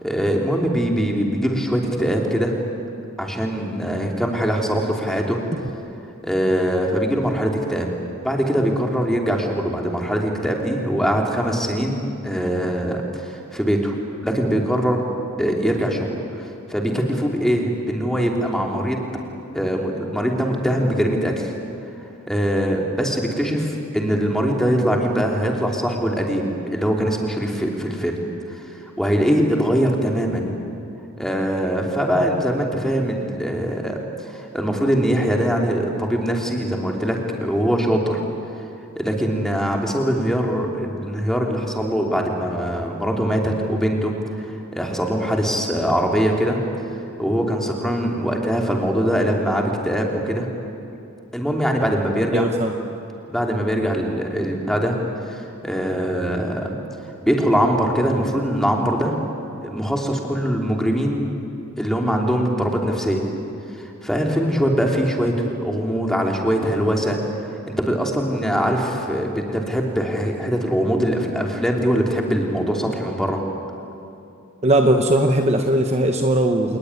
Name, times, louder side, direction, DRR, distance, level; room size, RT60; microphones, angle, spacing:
voice 1, 0.0-2.5 3.2-5.4 6.2-7.9 8.2-12.0 12.2-13.9 14.2-15.0 15.4-16.1 16.7-19.0 19.5-21.5 22.3-28.2 28.5-30.5 31.2-38.2 38.9-46.6 47.2-50.5 51.3-52.5 53.3-55.0 55.3-56.8 57.2-59.2 59.6-61.3 61.8-63.3 63.7-67.2 67.5-73.4, equal, ahead, 0 dB, 3.0 m, -22 dB
voice 2, 52.3-52.8 74.6-76.8, right 1 dB, 30° right, 4 dB, 1.1 m, -18 dB
27.5 x 19.5 x 9.7 m, 2.8 s
head